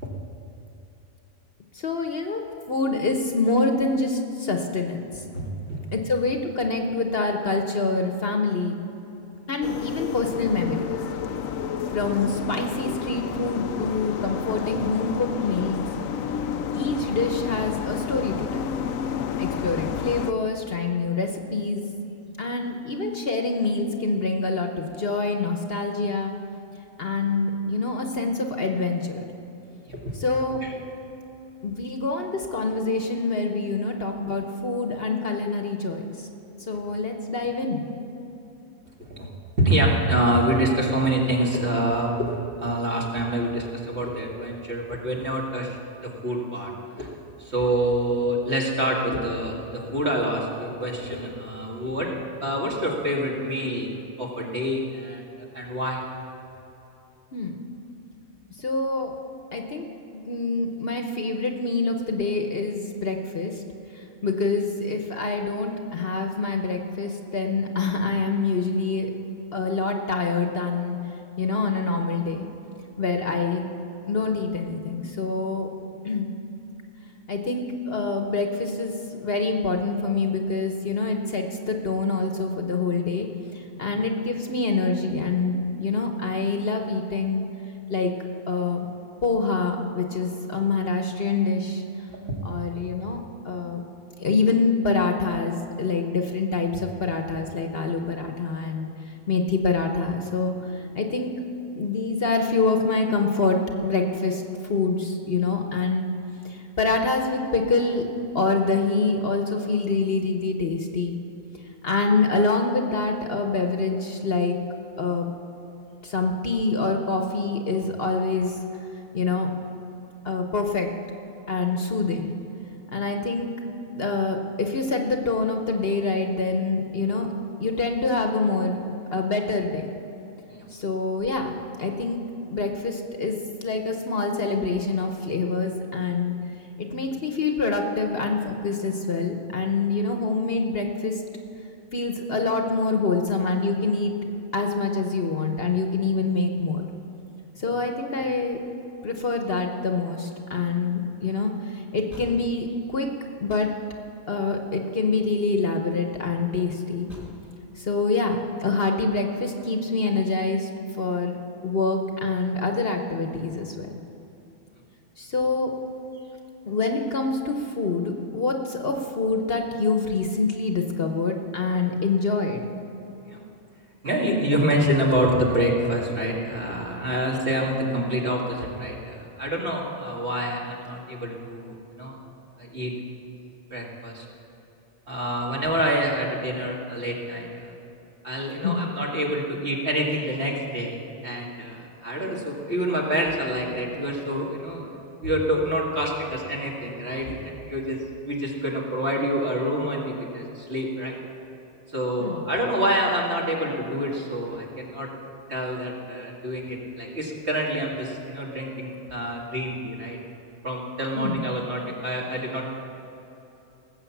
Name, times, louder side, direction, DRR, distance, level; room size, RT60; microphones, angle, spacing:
voice 1, 1.7-5.2 5.9-8.8 9.5-11.0 11.9-15.8 16.7-18.6 19.4-21.8 22.4-26.3 27.0-29.3 30.2-30.6 31.6-36.3 36.7-37.8 57.3-57.6 58.6-59.2 59.5-59.8 60.1-63.6 63.9-69.1 69.5-71.0 71.4-72.5 73.0-73.7 74.1-75.7 76.0-76.3 77.3-83.3 83.8-87.4 87.9-88.1 88.5-88.9 89.2-91.8 92.4-93.8 94.2-98.9 99.3-100.5 100.9-101.3 101.7-104.4 104.7-106.1 106.5-108.1 108.3-111.1 111.8-114.6 115.0-115.3 116.0-118.6 119.1-119.5 120.2-120.9 121.5-122.4 122.9-123.5 123.9-127.3 127.6-128.8 129.1-129.8 130.7-131.5 131.8-132.2 132.5-136.4 136.8-141.2 141.9-144.2 144.5-146.8 147.6-148.6 149.0-153.1 153.4-153.7 154.3-157.1 157.8-160.7 161.0-161.4 161.6-163.9 165.2-165.7 166.6-172.6 188.6-188.9 202.2-202.4 211.2-211.4, left 4 dB, 50° left, 4 dB, 1.1 m, -25 dB
voice 2, 5.3-5.8 29.9-30.0 30.5-30.7 39.0-39.3 39.6-47.1 47.4-52.1 52.4-53.9 54.2-55.3 55.5-56.0 83.7-83.8 130.5-130.7 165.7-165.8 173.3-173.4 174.0-182.2 182.6-182.9 183.7-184.2 185.1-187.7 188.2-191.0 191.2-198.0 198.2-201.2 201.9-205.1 205.5-210.2 210.6-212.6, equal, 50° right, -2 dB, 2.4 m, -26 dB
sound 1, 9.6-20.3, left 8 dB, 90° left, 1.0 m, -30 dB
sound 2, 152.1-152.7 153.5-154.0 154.7-154.9 155.3-155.4 157.1-157.3, equal, 25° right, 3.0 m, -43 dB
18.5 x 7.7 x 7.2 m, 2.9 s
omnidirectional pair, 1.4 m